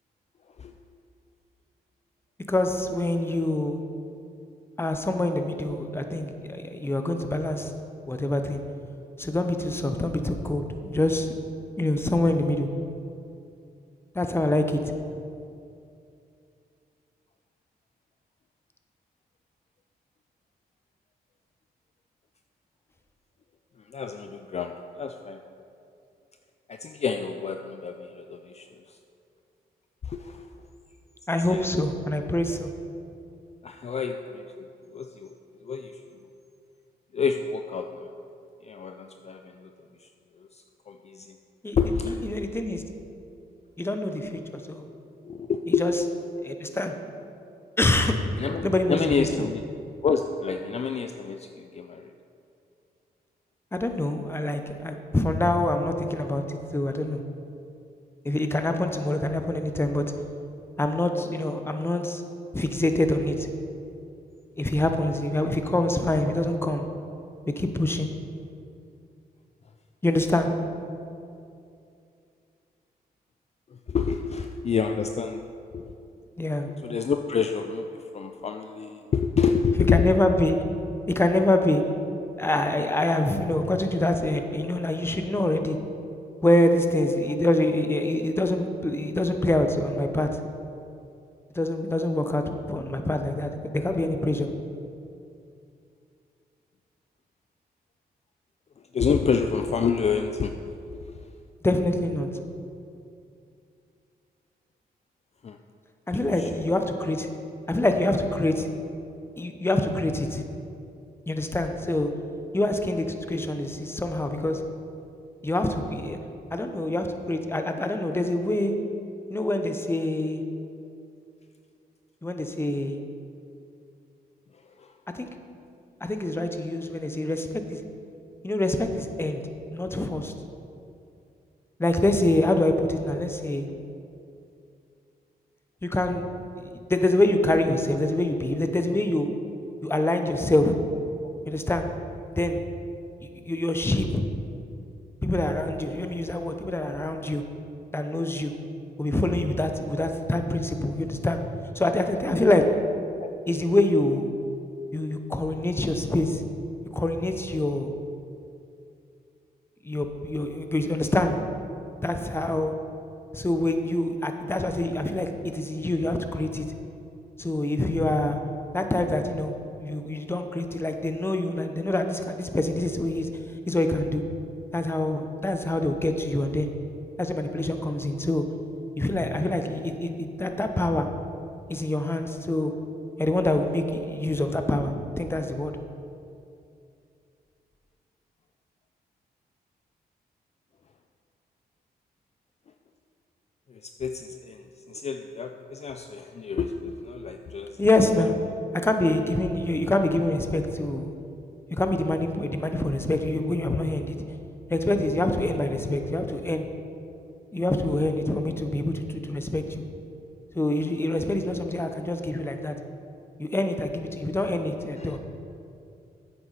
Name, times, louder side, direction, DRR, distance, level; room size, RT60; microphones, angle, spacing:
voice 1, 2.5-3.8 4.8-7.7 8.1-8.6 9.2-11.3 11.8-12.7 14.1-14.9 31.3-32.7 41.6-41.8 42.2-42.8 43.8-44.9 45.8-45.9 46.4-46.9 47.8-48.2 48.6-49.3 53.7-57.2 58.2-60.1 60.8-62.2 62.5-63.5 64.6-66.9 67.6-68.1 70.0-70.5 76.4-76.7 79.9-80.6 81.1-81.8 82.4-85.8 86.4-90.4 91.5-94.5 101.6-102.3 106.1-107.3 107.7-108.7 109.4-110.4 111.3-112.1 112.5-114.6 115.4-116.2 116.5-118.7 119.3-120.4 122.2-123.0 125.1-125.3 126.0-127.8 128.4-129.4 129.7-130.3 131.8-133.7 135.8-136.2 136.9-139.3 139.8-140.8 141.5-141.9 142.4-142.6 143.2-144.3 145.2-147.4 147.9-148.5 149.0-151.4 151.7-152.7 153.5-154.3 154.9-156.4 156.9-157.9 159.8-161.4 162.0-162.7 163.3-166.7 167.4-168.4 168.7-173.3 173.7-174.2 174.7-176.7 177.2-178.4 179.0-181.1 181.7-182.7 183.2-185.7 197.8-198.3 198.8-201.1 201.7-204.2 204.7-206.6 207.5-209.8 210.5-212.7 213.4-215.2, left 1 dB, 15° left, 6 dB, 0.8 m, -25 dB
voice 2, 23.9-25.4 26.7-29.0 30.0-30.4 31.5-31.6 33.6-35.3 35.6-36.0 37.1-38.1 38.6-39.7 40.5-41.4 41.8-42.2 45.2-45.8 48.4-49.6 50.0-52.1 73.9-75.4 75.7-75.9 76.8-80.1 98.9-100.5 100.9-101.2 105.4-105.6 106.3-106.5 124.8-124.9 153.2-153.3 193.7-197.8 203.7-203.8 205.9-206.0 215.0-215.2, left 6 dB, 40° left, 6 dB, 0.4 m, -28 dB
9.6 x 7.8 x 4.0 m, 2.6 s
cardioid pair, 80°, 17 cm